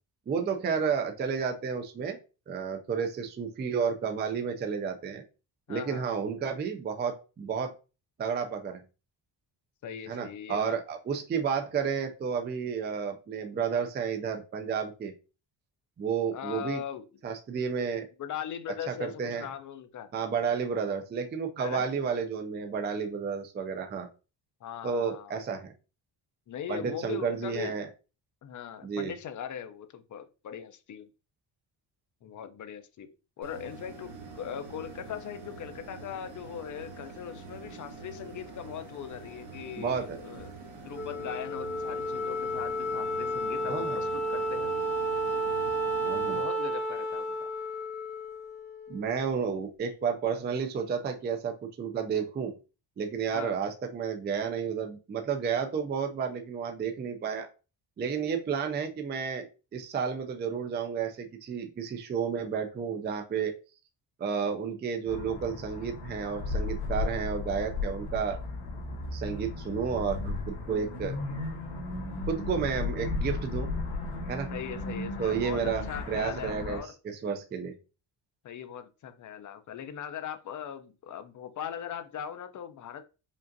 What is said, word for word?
वो तो खैर चले जाते हैं उसमें, अ, थोड़े से सूफी और कव्वाली में चले जाते हैं। हाँ लेकिन हाँ हाँ, उनका भी बहुत बहुत तगड़ा पकड़ है सही है है ना। सही है ये और बात। उसकी बात करें तो अभी अ, अपने ब्रदर्स हैं इधर पंजाब के, वो वो भी आ, शास्त्रीय में बडाली अच्छा ब्रदर्स ऐसा करते कुछ हैं। नाम है उनका। हाँ, बड़ाली ब्रदर्स, लेकिन वो है ना। कव्वाली वाले जोन में है, बड़ाली ब्रदर्स वगैरह, हाँ। तो हाँ ऐसा है। नहीं पंडित वो भी शंकर उनका जी भी। हैं। हाँ जी। पंडित संगारे है वो तो ब- बड़ी हस्ती है। बहुत बड़ी हस्ती है। और इनफैक्ट कोलकाता साइड जो कलकत्ता का जो वो है कल्चर उसमें भी शास्त्रीय संगीत का बहुत वो उधर है कि बहुत है। अ, ध्रुपद गायन और इन सारी चीजों के साथ भी शास्त्रीय संगीत अब हाँ वो हाँ प्रस्तुत करते हैं। हाँ हाँ। बहुत गजब का रहता है उनका। मैं उन- एक बार पर्सनली सोचा था कि ऐसा कुछ उनका देखूं, लेकिन यार हाँ आज तक मैं गया नहीं उधर। मतलब गया तो बहुत बार, लेकिन वहां देख नहीं पाया। लेकिन ये प्लान है कि मैं इस साल में तो जरूर जाऊंगा, ऐसे किसी किसी शो में बैठूं जहाँ पे आ, उनके जो लोकल संगीत हैं और संगीतकार हैं और गायक है उनका संगीत सुनूं, और खुद को एक खुद को मैं एक गिफ्ट दूं, है ना। सही है सही है सही तो है ये बहुत मेरा अच्छा प्रयास ख्याल है रहेगा आपका। और इस इस वर्ष के लिए। सही है बहुत अच्छा ख्याल है आपका। लेकिन अगर आप अ, अ, भोपाल अगर आप जाओ ना तो भारत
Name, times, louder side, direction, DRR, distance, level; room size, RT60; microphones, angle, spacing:
voice 1, 0.3-2.2 2.5-5.2 5.7-7.7 8.2-8.8 10.1-15.1 16.0-16.8 17.2-18.1 18.9-19.5 20.1-24.1 24.8-25.7 26.7-27.9 28.8-29.1 39.8-40.2 43.6-44.0 46.0-46.4 48.9-52.6 53.0-57.5 58.0-59.5 59.7-63.5 64.2-68.4 69.1-71.2 72.3-73.7 74.3-74.5 75.2-77.7, right 6 dB, 25° right, 5 dB, 0.3 m, -31 dB
voice 2, 5.7-6.2 9.8-10.8 16.3-17.0 18.2-20.1 21.6-21.8 24.6-25.4 26.5-27.7 28.4-31.1 32.2-33.1 33.4-34.1 34.4-40.5 40.8-44.7 46.3-47.4 53.3-53.5 74.5-76.9 78.4-83.0, left 9 dB, 40° left, 10 dB, 0.5 m, -40 dB
sound 1, 33.4-46.4, right 3 dB, 90° right, 1.4 m, -46 dB
Wind instrument woodwind instrument, 40.9-49.5, right 1 dB, 20° left, 0.8 m, -32 dB
sound 2, 65.1-76.8, left 3 dB, 75° left, 1.7 m, -35 dB
5.1 x 2.4 x 2.6 m, 0.32 s
cardioid pair, 145°, 47 cm